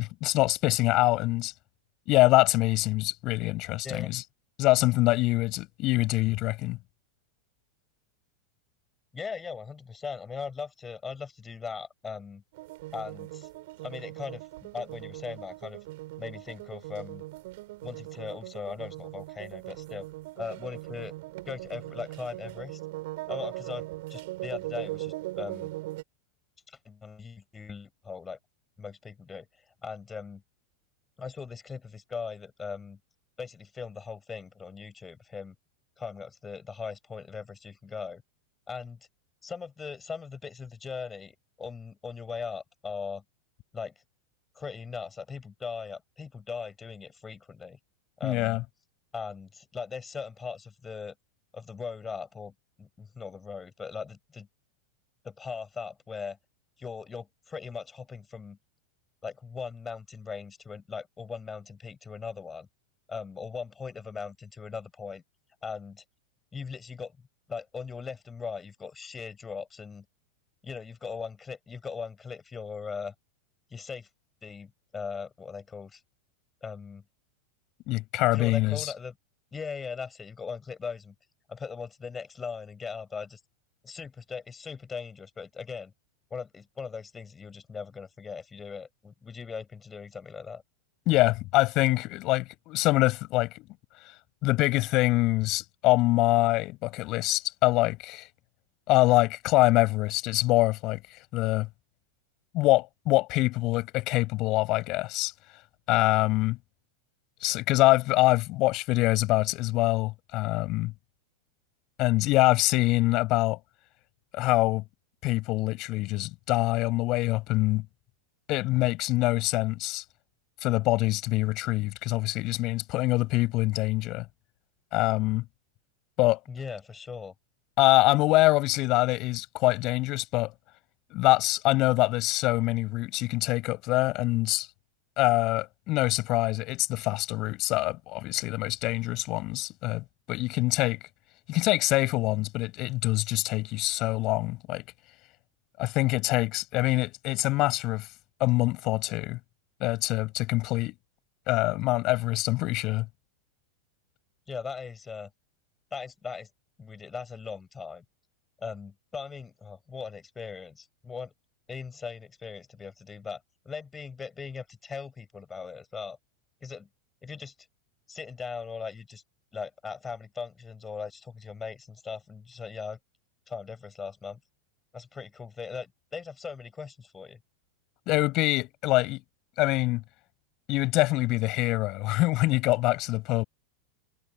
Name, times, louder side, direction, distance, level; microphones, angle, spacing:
voice 1, 0.0-1.5 2.1-4.2 4.6-6.8 48.2-48.6 77.9-78.9 91.1-93.6 94.4-98.3 98.9-101.7 102.5-105.3 105.9-106.6 107.4-110.9 112.0-113.6 114.3-114.8 115.2-117.8 118.5-120.0 120.6-124.2 124.9-125.4 126.2-126.4 127.8-130.5 131.1-134.7 135.2-141.0 141.5-144.8 145.8-148.1 148.4-149.4 149.8-150.9 151.5-153.1 178.1-179.2 179.6-180.0 180.7-183.4, left 20 dB, 40° left, 6.3 m, -25 dB
voice 2, 9.1-12.4 12.9-13.5 13.8-15.8 16.2-17.2 17.8-20.1 20.3-21.1 21.4-22.8 23.3-25.7 26.7-28.4 28.8-29.5 29.8-30.4 31.2-33.0 33.4-35.5 36.0-38.2 38.7-39.0 39.4-43.2 43.7-43.9 44.5-47.8 48.2-48.6 49.1-51.1 51.5-52.5 52.8-54.5 55.2-56.4 56.8-58.6 59.2-62.7 63.1-65.2 65.6-66.0 66.5-67.2 67.5-70.0 70.6-73.1 73.7-74.1 74.4-76.0 76.6-77.0 78.3-79.1 79.5-81.1 81.5-83.4 83.8-85.9 86.3-90.6 126.5-127.3 154.5-155.3 155.9-156.5 156.8-158.0 158.6-161.3 161.7-166.2 166.6-166.9 167.2-167.5 168.1-169.2 169.5-173.0 173.5-174.4 174.9-177.4, left 5 dB, 15° left, 6.5 m, -39 dB
sound 1, 12.5-26.0, right 19 dB, 50° right, 4.3 m, -39 dB
figure-of-eight pair, 90°, 0 cm